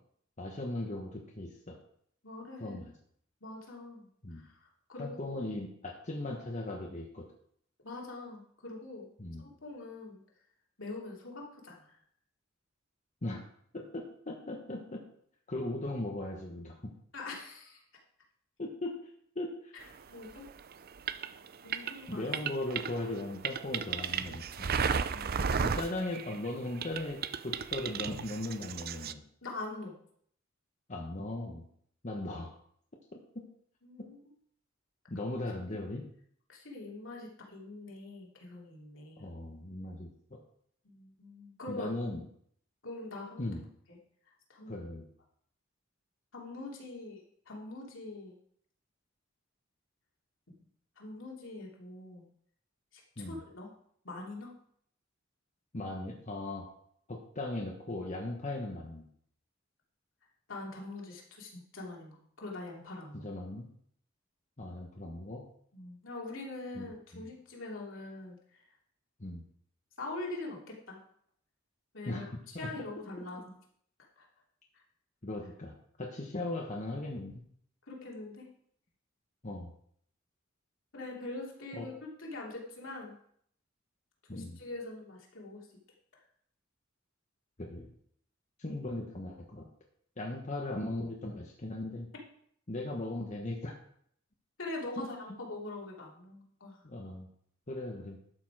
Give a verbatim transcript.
맛이 없는 경우도 꽤 있어. 처음 그래. 맛은. 맞아. 음. 짬뽕은 그리고, 이 맛집만 찾아가게 돼 있거든. 맞아. 그리고 음. 짬뽕은 매우면 속 아프잖아. 그 우동 먹어야지, 우동. 우동? 우동 매운 맛있어. 거를 좋아해서 나는 짬뽕을 좋아하는 거니까. 음, 짜장에, 어, 너는 그럼 짜장에 고춧가루 넣, 넣는다, 안 넣는다? 나 안 넣어. 안 넣어. 난 넣어. 음, 너무 다른데, 확실히, 우리? 확실히 입맛이 딱 있네. 개성이 있네. 어, 입맛이 있어. 음, 그러면, 나는, 그럼 나 한번 더 음, 해볼게. 단, 그, 단무지, 단무지, 단무지에도 음, 식초를 넣어? 많이 넣어? 많이, 어, 적당히 넣고, 양파에는 많이 넣어. 난 단무지 식초 진짜 많이 넣어. 그리고 나 양파를 안 진짜 먹어. 많이, 아, 양파 안 먹어? 음. 야, 음, 우리는 음, 중식집에서는 음. 싸울 일은 없겠다. 왜냐면 취향이 너무 달라서. 그러니까. 같이 쉐어가 가능하겠는데? 그렇겠는데? 어, 그래, 밸런스 어, 게임은 설득이 안 됐지만 음, 조식집에서는 맛있게 먹을 수 있겠다. 그래. 충분히 가능할 것 같아. 양파를 안 먹는 게 좀 아쉽긴 한데, 내가 먹으면 되니까. 그래, 너가 다 양파 먹으라고 내가 안 먹는 거야. 어, 그래, 그래.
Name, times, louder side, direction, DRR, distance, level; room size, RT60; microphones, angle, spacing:
voice 1, 0.4-1.8 2.6-2.9 4.2-4.4 5.0-7.2 9.2-9.4 13.2-13.4 13.7-15.0 15.5-16.9 18.6-19.0 19.3-19.7 22.1-24.7 25.4-29.2 30.9-31.6 32.0-32.5 35.1-36.1 39.2-40.1 41.7-42.2 43.4-43.6 44.7-45.0 53.2-53.4 55.7-56.7 57.1-59.0 63.2-63.7 64.6-65.4 66.8-66.9 67.1-67.3 69.2-69.4 72.1-72.3 72.5-72.8 75.2-77.4 79.4-79.7 81.7-81.9 84.3-84.6 87.7-87.9 88.6-89.6 90.2-92.1 92.7-93.7 95.0-95.1 96.8-97.3 97.7-98.2, left 2 dB, 40° left, 0 dB, 1.2 m, -38 dB
voice 2, 2.2-2.8 3.4-5.4 7.8-9.1 9.4-10.2 10.8-12.0 17.1-17.8 19.7-19.8 20.1-20.5 21.6-22.3 25.1-25.8 29.4-29.9 33.8-34.2 35.7-35.8 36.5-39.3 40.8-41.9 42.8-43.5 43.9-44.0 44.5-44.7 46.3-48.3 51.0-52.3 52.9-53.7 54.0-54.5 60.5-63.3 65.7-68.4 70.0-71.0 71.9-73.4 74.2-74.3 77.9-78.5 80.9-83.2 84.3-85.7 86.1-86.2 92.1-92.2 94.6-96.8, left 2 dB, 70° left, -2 dB, 2.9 m, -43 dB
sound 1, 20.3-26.5 26.8-29.1, right 6 dB, 50° right, 0.5 m, -34 dB
12.0 x 7.0 x 4.9 m, 0.66 s
head